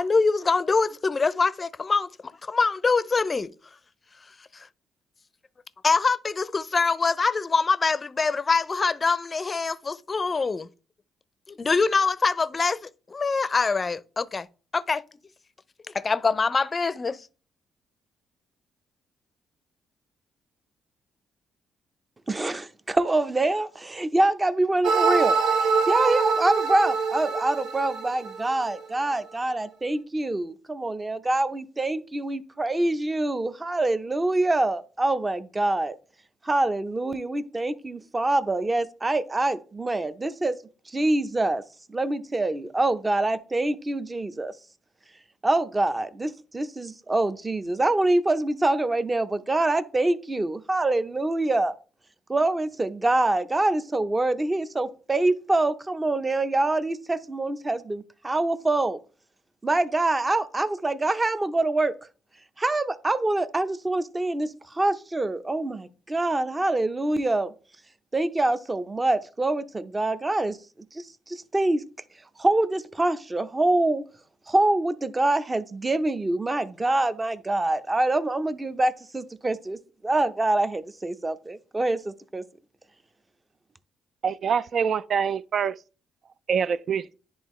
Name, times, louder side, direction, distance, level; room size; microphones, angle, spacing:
voice 1, 0.0-2.1 2.4-3.5 4.5-4.7 5.8-10.7 11.5-12.8 13.1-14.5 14.7-15.0 15.9-17.2, left 4 dB, 35° left, 0.5 m, -24 dB
voice 2, 22.3-35.9 36.4-40.6 40.9-41.6 41.9-44.5 45.4-51.7 52.3-59.0 59.6-61.9 62.6-67.5 68.1-70.6 70.9-71.8 72.4-74.0 74.5-82.4, right 2 dB, 25° right, 0.7 m, -25 dB
sound 1, 24.8-28.8, right 5 dB, 75° right, 0.8 m, -24 dB
voice 3, 84.2-85.8 86.5-87.0, right 7 dB, 55° right, 0.4 m, -25 dB
10.5 x 3.6 x 3.2 m
supercardioid pair, 60°, 0 cm